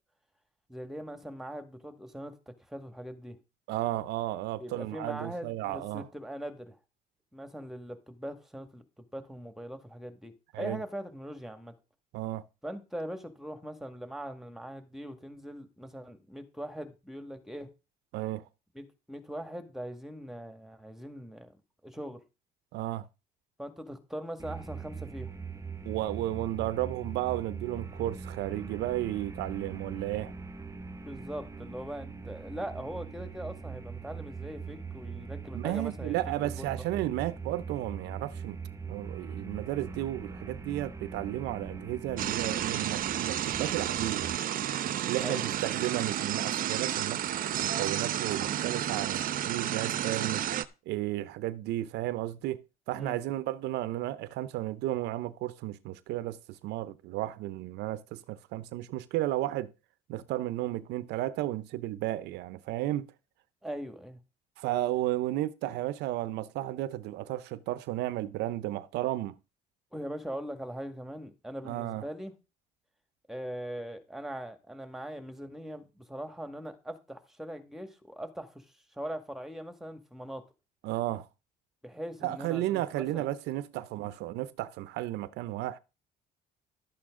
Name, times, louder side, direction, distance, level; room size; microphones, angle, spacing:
voice 1, 0.7-3.4 4.5-6.8 7.3-11.7 12.6-17.7 18.7-21.5 21.8-22.2 23.6-25.3 31.0-36.8 45.2-45.5 53.0-53.2 63.6-64.2 69.9-72.3 73.3-78.6 78.9-80.4 81.8-83.3 84.0-84.1, equal, ahead, 1.9 m, -41 dB
voice 2, 3.7-6.1 10.5-10.8 12.1-12.4 18.1-18.5 22.7-23.1 25.8-30.3 35.5-38.6 38.9-44.3 45.1-50.4 50.9-52.6 52.9-59.7 60.1-63.1 64.6-69.3 71.6-72.0 80.8-81.3 82.2-85.8, right 15 dB, 85° right, 0.7 m, -33 dB
sound 1, 24.4-44.4, right 5 dB, 20° right, 1.0 m, -41 dB
sound 2, 42.2-50.6, right 11 dB, 55° right, 0.8 m, -31 dB
12.0 x 8.6 x 3.8 m
cardioid pair, 110°, 17 cm